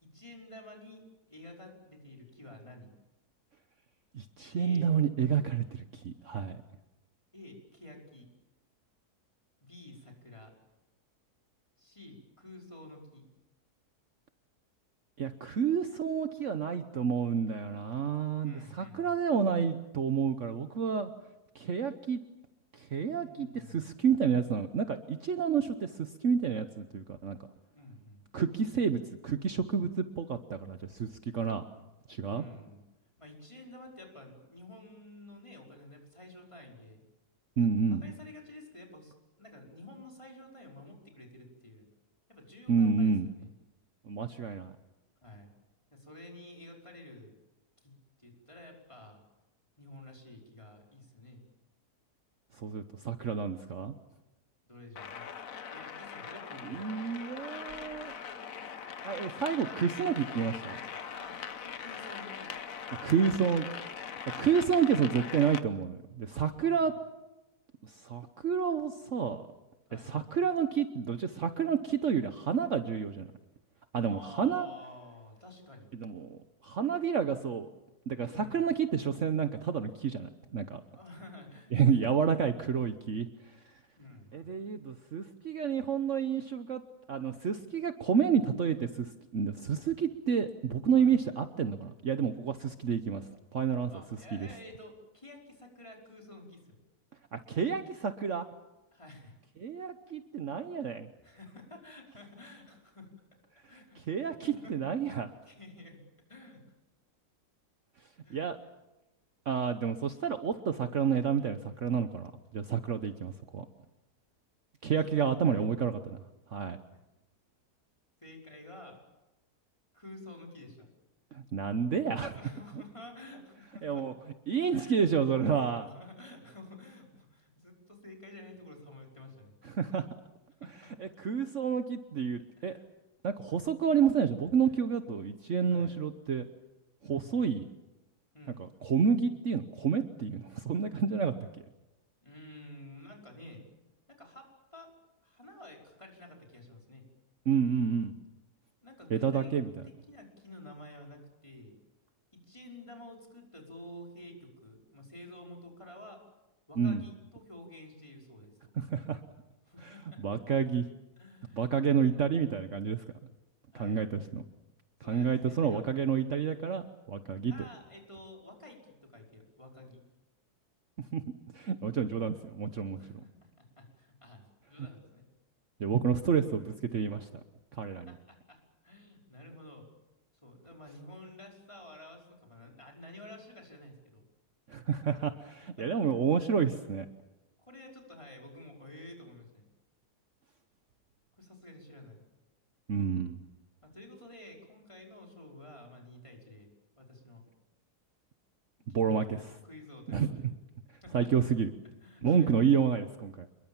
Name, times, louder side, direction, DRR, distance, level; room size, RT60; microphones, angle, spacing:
voice 1, 0.0-2.9 4.5-4.9 6.3-6.6 7.3-8.3 9.6-10.5 11.8-13.3 18.4-19.2 23.1-24.0 27.7-28.2 32.3-32.8 33.2-37.0 37.6-41.9 42.3-43.5 45.2-45.5 45.9-47.3 47.8-49.2 49.8-51.4 54.7-55.3 55.7-56.8 61.1-62.5 64.4-64.5 66.6-67.0 69.9-70.3 74.1-75.9 78.1-78.6 80.9-82.2 84.0-84.6 90.9-91.2 93.9-96.8 98.9-99.4 101.2-103.2 103.7-104.0 104.4-104.8 105.1-106.0 106.3-106.6 108.2-108.5 114.9-115.7 116.9-117.0 118.2-119.0 119.9-120.9 122.3-124.1 124.7-129.5 130.6-131.1 132.6-132.8 134.6-134.7 135.7-135.9 137.1-137.5 138.3-138.6 142.2-143.6 144.1-144.9 145.2-147.1 148.8-149.6 149.8-151.7 152.5-156.2 156.7-158.7 159.6-160.2 161.2-161.8 162.0-162.5 163.7-164.1 165.0-165.8 167.5-170.0 173.0-175.2 178.1-178.6 178.8-179.9 180.4-184.2 185.8-186.1 187.6-189.7 191.4-192.2 193.8-196.7 196.9-197.5 198.9-200.5 200.9-201.3 202.0-202.5, left 1 dB, 20° left, 0 dB, 5.4 m, -50 dB
voice 2, 4.1-6.6 15.2-21.1 21.5-22.2 22.7-27.4 28.3-31.1 31.3-31.6 32.1-32.4 37.6-38.0 42.7-43.3 44.1-44.7 52.6-53.9 56.6-58.1 59.0-60.8 63.0-63.8 64.4-66.9 67.8-69.4 70.0-73.3 73.9-74.7 75.9-77.7 78.1-80.8 81.7-83.3 84.3-86.8 87.1-93.9 94.3-94.4 97.3-98.4 99.6-101.1 104.1-105.3 108.3-108.6 109.5-113.6 114.8-116.0 116.5-116.8 121.3-122.4 123.8-124.1 124.5-125.9 129.6-130.1 131.0-132.8 133.2-136.5 137.0-137.7 138.8-141.4 147.5-148.1 149.1-149.7 156.8-157.0 158.8-159.2 160.2-160.9 161.5-163.0 163.7-164.4 165.1-167.5 171.1-171.2 171.5-173.0 175.8-177.3 177.7-178.1 184.7-187.0 192.9-193.4 198.9-199.3 200.1-200.4 201.1-201.7 202.2-203.5, right 7 dB, 55° right, 9 dB, 1.3 m, -29 dB
sound 1, 55.0-65.6, left 7 dB, 60° left, 1.4 m, -42 dB
28.0 x 22.0 x 7.3 m, 1.0 s
omnidirectional pair, 1.7 m